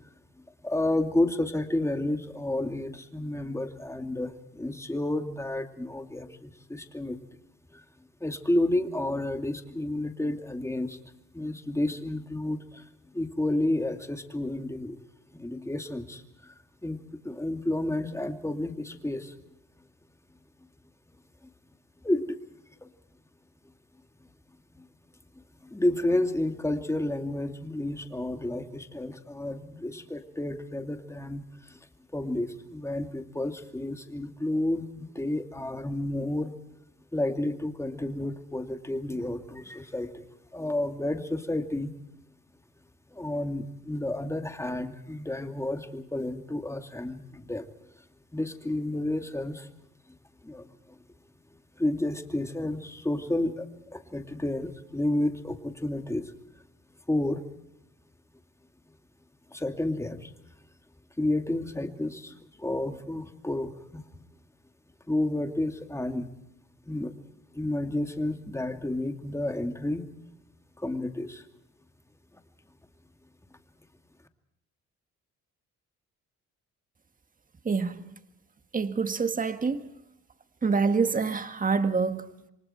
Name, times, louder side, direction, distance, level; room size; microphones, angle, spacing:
voice 1, 0.6-7.4 7.7-7.8 8.2-11.0 11.3-12.9 13.1-15.0 15.3-17.0 17.2-19.3 22.0-22.4 22.8-22.9 24.7-24.9 25.6-31.8 32.1-36.5 37.1-40.2 40.5-41.9 43.1-47.7 48.3-49.7 50.4-50.7 51.8-56.3 57.1-57.4 59.5-60.3 61.2-64.1 65.1-66.3 66.9-67.1 67.5-70.1 70.8-71.4, left 1 dB, 10° left, 2.6 m, -31 dB
voice 2, 77.6-78.1 78.7-79.8 80.6-82.5, right 5 dB, 25° right, 1.7 m, -26 dB
28.5 x 24.5 x 4.5 m
cardioid pair, 90°, 30 cm